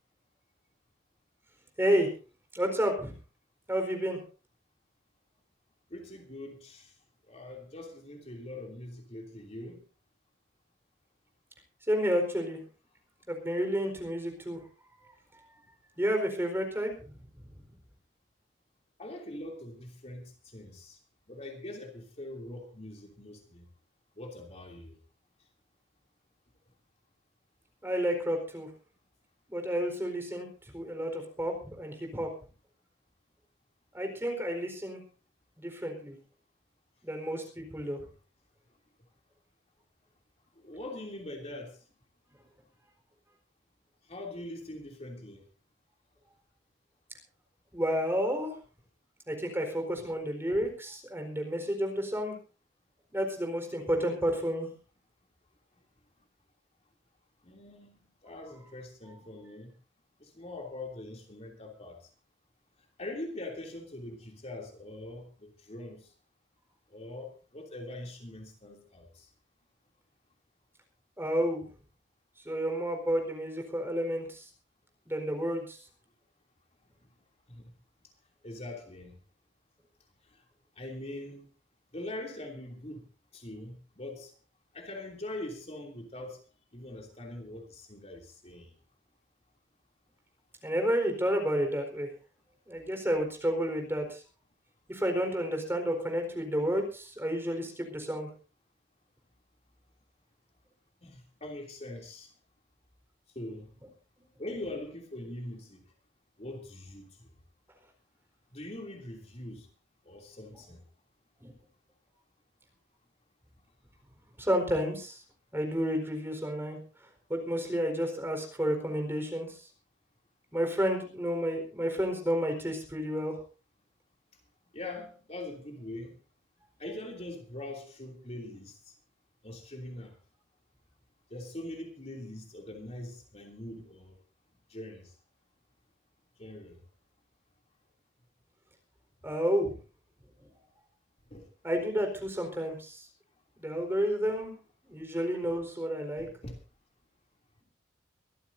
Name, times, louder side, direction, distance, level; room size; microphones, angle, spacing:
voice 1, 1.8-2.1 2.5-3.1 3.7-4.2 11.9-12.6 13.3-14.6 16.0-17.1 27.8-28.7 29.5-30.5 30.7-32.3 33.9-35.0 35.6-36.1 37.0-38.0 47.7-48.5 49.3-52.3 53.1-54.7 71.2-71.6 72.4-74.5 75.1-75.8 90.6-92.1 92.7-94.2 94.9-98.3 111.4-111.5 114.4-115.2 115.5-116.8 117.3-119.6 120.5-123.4 139.2-139.7 141.6-143.1 143.6-144.5 144.8-146.3, equal, 15° right, 4.4 m, -30 dB
voice 2, 5.9-6.9 7.3-9.8 19.0-21.0 21.3-23.6 24.2-24.9 40.6-41.8 44.1-45.4 57.4-59.7 60.2-62.0 63.0-66.1 66.9-69.3 77.5-77.7 78.4-79.1 80.8-81.4 81.9-83.0 83.3-84.3 84.7-86.4 86.7-88.7 101.0-102.3 103.3-103.7 104.4-105.8 106.4-107.1 108.5-109.7 110.1-110.8 124.7-126.1 126.8-128.8 129.4-130.2 131.3-134.2 134.7-135.1 136.4-136.8 141.3-141.4 146.2-146.6, left 1 dB, 35° left, 3.0 m, -42 dB
24.5 x 14.5 x 2.7 m
head